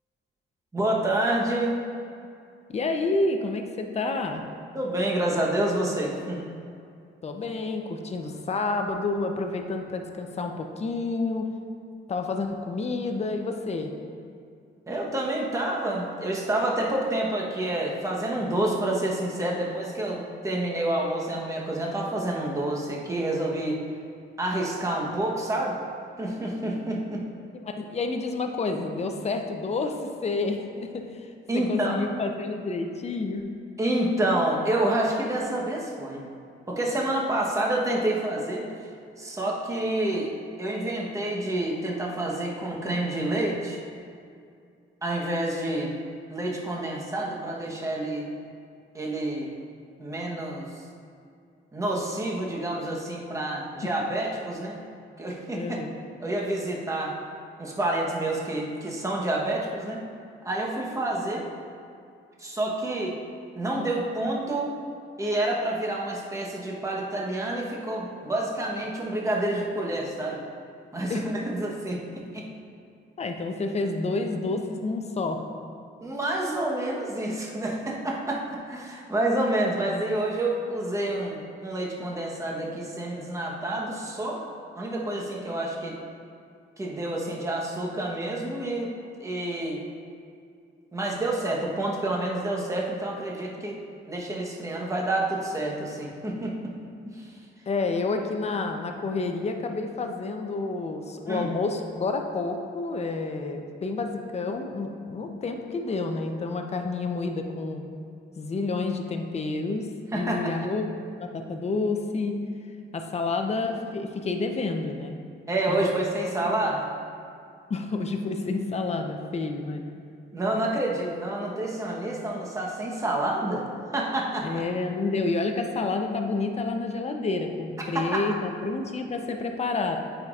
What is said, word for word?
Boa tarde. E aí, como é que você tá? Tô bem, graças a Deus, você. Tô bem, curtindo o sábado, aproveitando para descansar um pouquinho. Tava fazendo comida, e você? Eu também estava. Eu estava até pouco tempo aqui é, fazendo um doce, para ser sincero. Depois que eu terminei o almoço e arrumei a cozinha, eu tava fazendo um doce aqui. Resolvi arriscar um pouco, sabe? E mas- e aí me diz uma coisa, deu certo o doce? Você, você conseguiu Então, fazendo direitinho? então, eu acho que dessa vez foi. Porque semana passada eu tentei fazer, só que eu inventei de tentar fazer com creme de leite, ao invés de leite condensado, para deixar ele, ele menos nocivo, digamos assim, para diabéticos, né? Porque Eu ia, Aham. eu ia visitar uns parentes meus que, que são diabéticos, né? Aí eu fui fazer, só que não deu ponto e era para virar uma espécie de palha italiana e ficou basicamente um brigadeiro de colher, sabe? Mais ou menos assim. Ah, então você fez dois doces num só. Mais ou menos isso, né? Mais ou menos, mas aí hoje eu usei um, um leite condensado aqui semi-desnatado, só. A única coisa assim que eu acho que, que deu assim de açúcar mesmo e, e... Mas deu certo, o ponto pelo menos deu certo, então eu acredito que deixa ele esfriando, vai dar tudo certo, assim. É, eu aqui na, na correria acabei fazendo o Hum, almoço agora há pouco, é, bem basicão, no, no tempo que deu, né? Então, a carninha moída com zilhões de temperos e arroz, batata doce, a salada fi- fiquei devendo, né? É, hoje foi sem salada? Hoje foi sem salada, feio, né? Não, não acredito, não, nutricionista almoçar sem salada? É, não deu. E olha que a salada tá bonita lá na geladeira, comprei, tá prontinha para ser preparada.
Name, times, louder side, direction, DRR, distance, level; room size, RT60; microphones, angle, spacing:
voice 1, 0.7-1.8 4.7-6.4 14.9-23.8 24.4-25.8 26.2-27.2 31.5-32.0 33.8-36.2 36.7-38.7 39.2-40.3 40.6-43.8 45.0-45.9 46.3-48.3 48.9-49.5 50.0-50.7 51.7-54.8 55.2-55.8 56.2-57.2 57.6-60.0 60.4-61.5 62.4-63.2 63.6-64.7 65.2-70.4 70.9-72.4 76.0-84.4 84.7-85.9 86.8-88.9 89.2-89.8 90.9-93.8 94.1-96.5 97.0-97.3 101.3-101.5 110.1-110.4 115.5-116.9 120.3-123.6 123.9-124.6 127.9-128.2, right 1 dB, 15° right, -2 dB, 1.0 m, -28 dB
voice 2, 2.7-4.4 7.2-11.6 12.1-13.9 27.6-33.5 53.8-53.9 55.5-55.9 71.1-71.3 73.2-75.4 97.7-107.9 108.4-110.9 111.2-112.4 112.9-115.1 115.7-115.9 116.4-116.7 117.7-119.8 124.4-130.0, left 3 dB, 35° left, 4 dB, 0.6 m, -29 dB
9.0 x 5.1 x 2.4 m, 2.4 s
cardioid pair, 90°, 20 cm